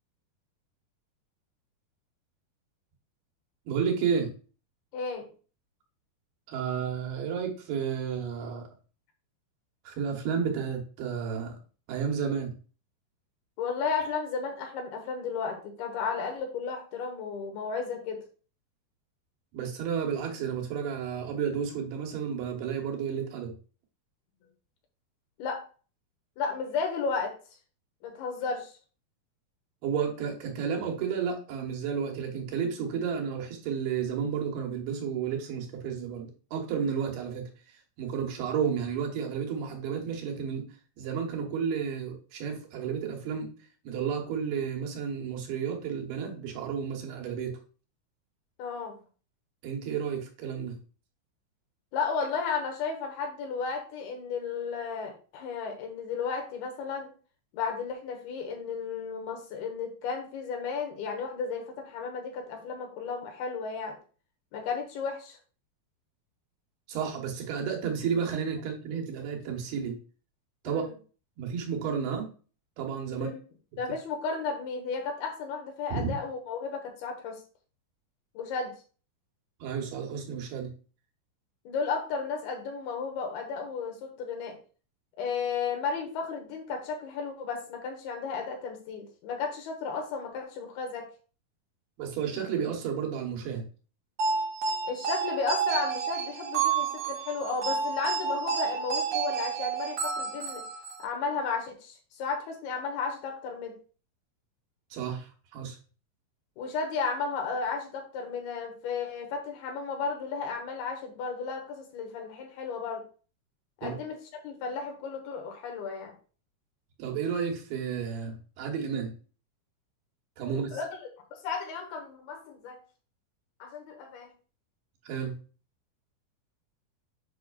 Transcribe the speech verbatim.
بقول لك ايه. ايه. آه، ايه رايك في في الافلام بتاعت آه ايام زمان؟ والله افلام زمان احلى من افلام دلوقتي، كانت على الاقل كلها احترام وموعظه كده. بس انا بالعكس لما بتفرج على ابيض واسود ده مثلا ب- بلاقي برضو قله ادب. لا، لا مش زي دلوقتي، ما تهزرش. هو ك- ككلام او كده لا، آه، مش زي دلوقتي، لكن كلبس وكده انا لاحظت اللي زمان برضو كانوا بيلبسوا لبس مستفز برضو اكتر من الوقت على فكره. هم كانوا بشعرهم، يعني دلوقتي اغلبيتهم محجبات ماشي، لكن ال- زمان كانوا كل، شايف اغلبيه الافلام مطلعه كل مثلا مصريات البنات بشعرهم مثلا اغلبيتهم. اه. انت ايه رايك في الكلام ده؟ لا والله انا شايفه لحد دلوقتي ان ال ان دلوقتي مثلا بعد اللي احنا فيه ان المص... ان كان في زمان يعني واحده زي فاتن حمامه دي كانت افلامها كلها حلوه يعني، ما كانتش وحشه. صح، بس كأداء تمثيلي بقى خلينا نتكلم في ناحية الأداء التمثيلي. طبعا امم. مفيش مقارنة، ها؟ طبعا زمان. امم. ما فيش مقارنه بمين، هي كانت احسن واحده فيها اداء وموهبه كانت سعاد حسني وشادي. أيوة، سعاد حسني وشادي. دول اكتر ناس قدموا موهبة واداء وصوت غناء. آه مريم فخر الدين كانت شكل حلو بس ما كانش عندها اداء تمثيلي، ما كانتش شاطرة اصلا، ما كانتش مخها ذكي. بس هو الشكل بيأثر برضه على المشاهد. الشكل بيأثر على المشاهد، بيحبوا يشوفوا الست الحلوة اه، بس اللي عنده موهبة موهبته هو اللي عاش، يعني مريم فخر الدين اعمالها ما عاشتش، سعاد حسني اعمالها عاشت اكتر منه، صح، حصل. وشادية اعمالها آه، عاشت اكتر من في فاتن حمامة برضو لها اعمال عاشت، برضو لها قصص للفلاحين حلوة برضو، طب قدمت الشكل الفلاحي بكل طرقه حلوة يعني. طب إيه رأيك في عادل إمام كممثل؟ راجل، بص عادل امام كان ممثل ذكي عشان تبقى فاهم. حلو.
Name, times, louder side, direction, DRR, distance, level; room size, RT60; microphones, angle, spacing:
voice 1, 3.7-4.3 6.5-8.7 9.8-11.6 11.9-12.5 19.5-23.5 29.8-40.7 41.0-43.5 43.8-47.6 49.6-50.7 66.9-70.0 70.6-70.8 71.4-72.3 72.8-73.3 75.9-76.2 79.6-80.7 92.0-93.6 104.9-105.8 113.8-114.0 117.0-119.1 120.4-120.8 125.0-125.4, right 7 dB, 90° right, 1 dB, 3.2 m, -32 dB
voice 2, 4.9-5.3 13.6-18.2 25.4-25.6 26.4-27.3 28.0-28.7 48.6-49.0 51.9-57.1 57.5-63.9 64.5-65.4 70.7-70.9 73.1-73.4 73.8-77.4 78.3-78.7 81.6-84.6 85.2-91.1 94.8-100.6 101.0-103.8 106.6-113.0 113.8-114.2 114.4-116.1 120.5-120.9 121.3-122.8 123.6-124.3, left 5 dB, 85° left, 3 dB, 3.3 m, -33 dB
sound 1, 94.2-101.1, right 6 dB, 60° right, 1.8 m, -30 dB
7.7 x 5.4 x 2.4 m, 0.38 s
omnidirectional pair, 4.4 m